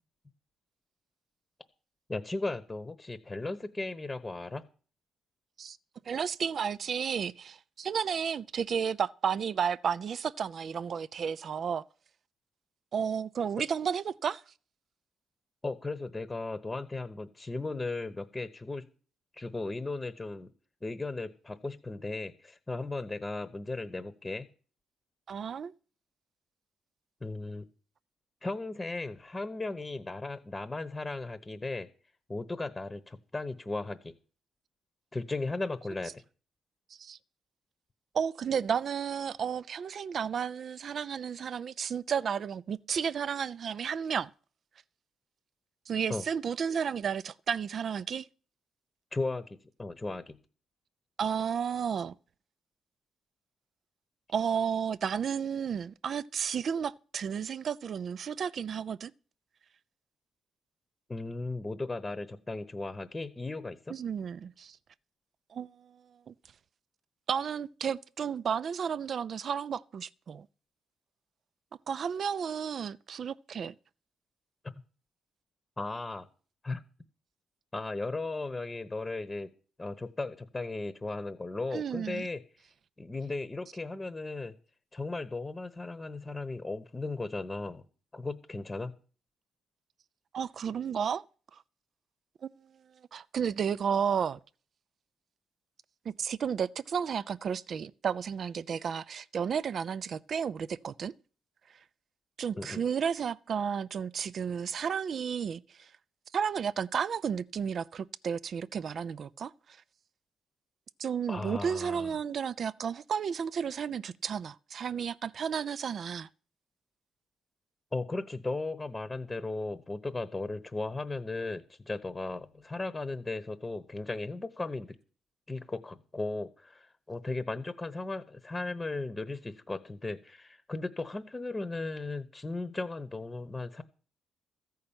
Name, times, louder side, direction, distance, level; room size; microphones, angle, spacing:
voice 1, 2.1-4.6 15.6-18.9 19.3-20.5 20.8-24.5 27.2-27.7 28.4-31.9 32.3-34.1 35.1-36.2 46.1-46.2 49.1-50.4 61.1-63.9 74.6-74.7 75.8-76.3 76.6-76.8 77.7-79.5 79.8-82.4 83.0-84.6 84.9-87.8 88.1-88.9 102.6-102.8 111.3-112.1 117.9-125.0 125.5-133.8, left 3 dB, 20° left, 1.0 m, -36 dB
voice 2, 6.1-11.8 12.9-14.4 25.3-25.7 37.0-37.2 38.1-44.3 45.9-48.3 51.2-52.1 54.3-59.1 63.9-64.8 65.5-66.0 66.3-66.4 67.3-70.5 71.9-73.7 81.7-82.3 90.3-91.2 91.5-91.6 92.4-92.5 93.1-94.4 96.1-101.1 102.4-105.9 106.3-109.5 111.0-116.3, right 7 dB, 55° right, 0.5 m, -32 dB
14.0 x 5.6 x 8.8 m
cardioid pair, 90°, 0 cm